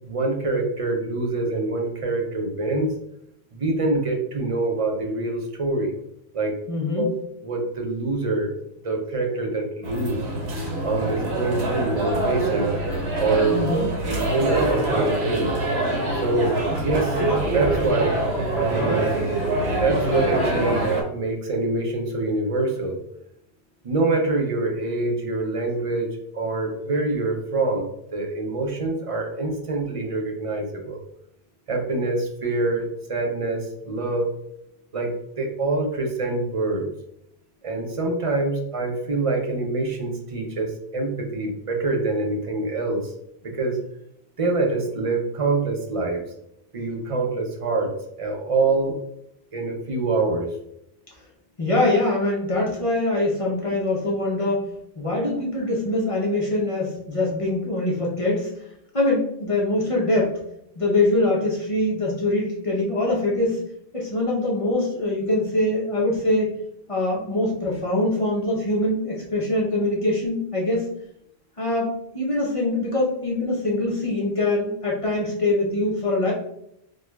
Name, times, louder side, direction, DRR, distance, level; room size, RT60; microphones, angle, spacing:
voice 1, 0.0-2.9 3.5-5.9 6.3-6.6 6.9-7.1 7.4-8.5 8.8-10.2 10.8-12.7 13.2-15.5 16.2-17.1 17.5-18.2 18.6-19.2 19.8-20.8 21.1-23.0 23.8-27.9 28.1-31.0 31.7-34.3 34.9-36.9 37.6-43.1 43.4-43.8 44.4-46.3 46.7-47.9 48.2-49.0 49.5-50.5, right 2 dB, 40° right, 2 dB, 0.5 m, -25 dB
voice 2, 6.7-7.0 13.5-13.9 51.6-54.7 55.0-58.5 58.9-60.4 60.8-63.6 63.9-66.5 66.9-70.9 71.6-76.3, left 2 dB, 35° left, -4 dB, 0.7 m, -23 dB
sound 1, 9.8-21.0, right 2 dB, 75° right, 1.0 m, -24 dB
4.5 x 2.3 x 2.2 m, 0.76 s
omnidirectional pair, 1.1 m